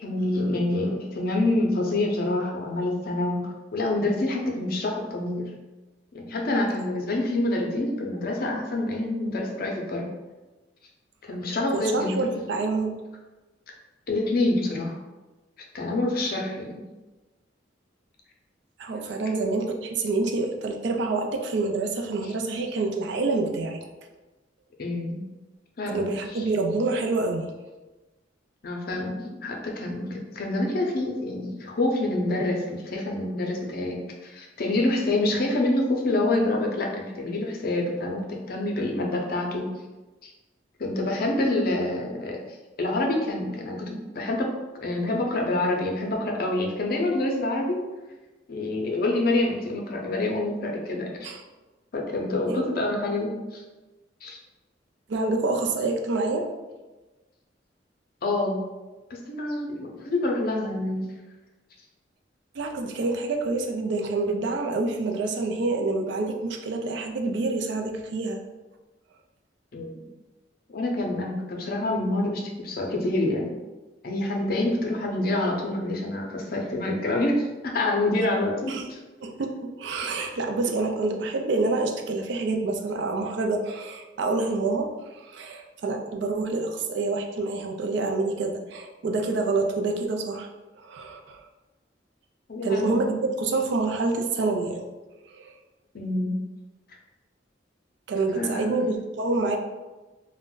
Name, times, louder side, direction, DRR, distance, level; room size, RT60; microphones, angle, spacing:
voice 1, 0.0-5.5 6.1-10.1 11.2-12.1 14.1-14.9 15.7-16.8 24.8-25.2 25.8-26.1 26.3-26.4 28.6-39.7 40.2-40.3 40.8-42.4 42.8-44.5 44.8-47.8 48.5-51.3 51.9-53.6 54.2-54.4 58.2-58.6 59.1-61.0 69.7-70.0 70.7-73.5 74.0-77.5 77.7-79.0 80.2-80.3 92.5-93.0 95.9-96.3 98.3-98.8, left 2 dB, 55° left, 0 dB, 0.5 m, -27 dB
voice 2, 11.7-12.9 18.8-23.9 25.9-27.5 51.2-51.4 52.5-52.6 55.1-56.5 62.5-68.4 78.7-78.8 79.2-90.5 90.8-91.4 92.6-94.8 95.3-95.5 98.1-99.6, right 3 dB, 65° right, 3 dB, 0.4 m, -27 dB
2.5 x 2.1 x 3.7 m, 1.1 s
head